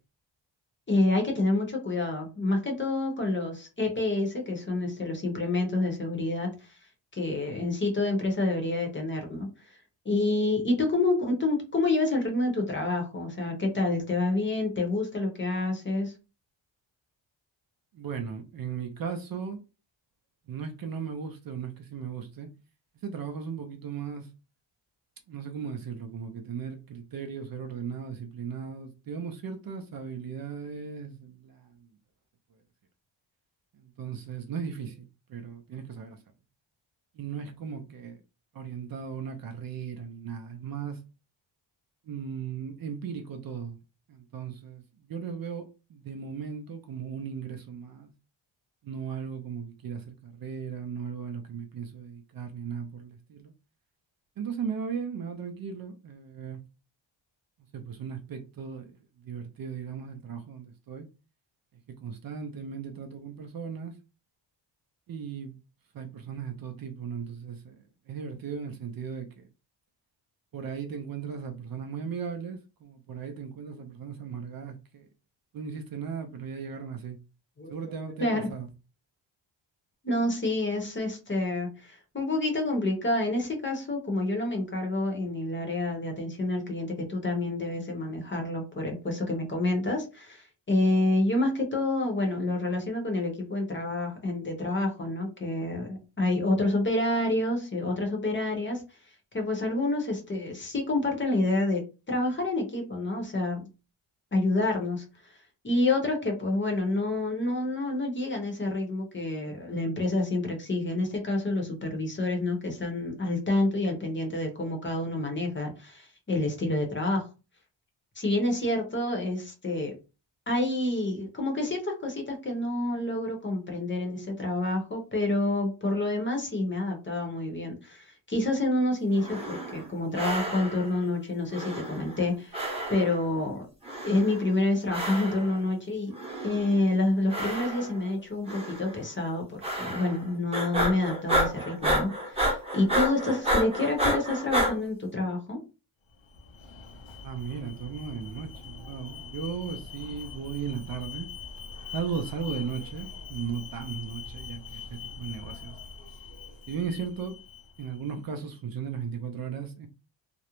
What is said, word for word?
Eh, hay que tener mucho cuidado, más que todo con los E P S, que son este, los implementos de seguridad que en sí toda empresa debería de tener, ¿no? Y, y tú cómo, tú, cómo llevas el ritmo de tu trabajo? O sea, ¿qué tal? ¿Te va bien? ¿Te gusta lo que haces? Bueno, en mi caso, no es que no me guste o no es que sí me guste. Este trabajo es un poquito más, no sé cómo decirlo, como que tener criterios, ser ordenado, disciplinado, digamos ciertas habilidades blandas, se puede decir. Entonces, no es difícil, pero tienes que saber hacerlo. Y no es como que orientado a una carrera ni nada, es más mm, empírico todo. Entonces, yo lo veo de momento como un ingreso más, no algo como que quiera hacer carrera, no algo a lo que me pienso dedicar ni nada por el estilo. Entonces me va bien, me va tranquilo. Eh, no sé, pues un aspecto eh, divertido, digamos, del trabajo donde estoy es que constantemente trato con personas y pues, hay personas de todo tipo, ¿no? Entonces eh, es divertido en el sentido de que por ahí te encuentras a personas muy amigables, como por ahí te encuentras a personas amargadas que tú no hiciste nada, pero ya llegaron así. Seguro te ha, te ha Claro. pasado. No, sí, es este un poquito complicada. En ese caso, como yo no me encargo en el área de atención al cliente, que tú también debes de manejarlo por el puesto que me comentas, eh, yo más que todo, bueno, lo relaciono con el equipo de trabajo, de trabajo, ¿no? Que hay otros operarios y otras operarias que pues algunos este, sí comparten la idea de trabajar en equipo, ¿no? O sea, ayudarnos. Y otros que, pues bueno, no, no, no, no llegan a ese ritmo que la empresa siempre exige. En este caso, los supervisores, ¿no? Que están al tanto y al pendiente de cómo cada uno maneja el estilo de trabajo. Si bien es cierto, este, hay como que ciertas cositas que no logro comprender en ese trabajo, pero por lo demás sí me he adaptado muy bien. Quizás en unos inicios, porque como trabajo en turno noche, no sé si te comenté, pero es mi primera vez trabajando en turno noche y eh, las- los primeros días se me ha hecho un poquito pesado porque, bueno, no, no me he adaptado a ese ritmo, ¿no? ¿Y tú estás, de qué hora a qué hora estás trabajando en tu trabajo? Ah, mira, turno de noche, wow. Yo sí voy en la tarde. Salgo, salgo de noche, no tan noche, ya que este tipo de negocios. Si bien es cierto, en algunos casos funcionan las veinticuatro horas,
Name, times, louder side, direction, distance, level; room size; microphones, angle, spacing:
voice 1, 0.9-6.5 7.1-9.5 10.0-16.1 77.6-77.9 78.2-78.5 80.0-98.8 99.3-101.8 102.1-103.6 104.3-105.0 105.6-117.3 118.2-120.0 120.5-132.6 132.9-133.7 134.0-136.2 136.4-145.6, left 2 dB, 25° left, 0.7 m, -28 dB
voice 2, 17.9-19.6 20.5-22.5 23.0-24.3 25.3-31.9 33.7-36.2 37.1-38.2 38.5-41.0 42.0-43.8 44.1-45.6 45.9-48.1 48.8-53.5 54.4-56.6 57.7-58.9 59.2-61.1 61.9-64.0 65.1-65.5 65.9-67.7 68.1-69.5 70.5-75.1 75.5-77.2 77.7-78.7 147.2-151.3 151.9-155.8 156.7-157.4 157.8-159.9, right 6 dB, 50° right, 0.5 m, -37 dB
sound 1, 129.1-129.9 130.1-131.0 131.5-132.3 132.5-133.3 133.8-134.5 134.9-135.6 136.1-136.8 137.3-138.1 138.5-138.9 139.6-140.2 140.5-144.7, equal, 15° right, 0.9 m, -30 dB
Alarm, 146.1-158.1, left 5 dB, 70° left, 0.6 m, -43 dB
2.4 x 2.0 x 2.9 m
wide cardioid pair, 120°, 47 cm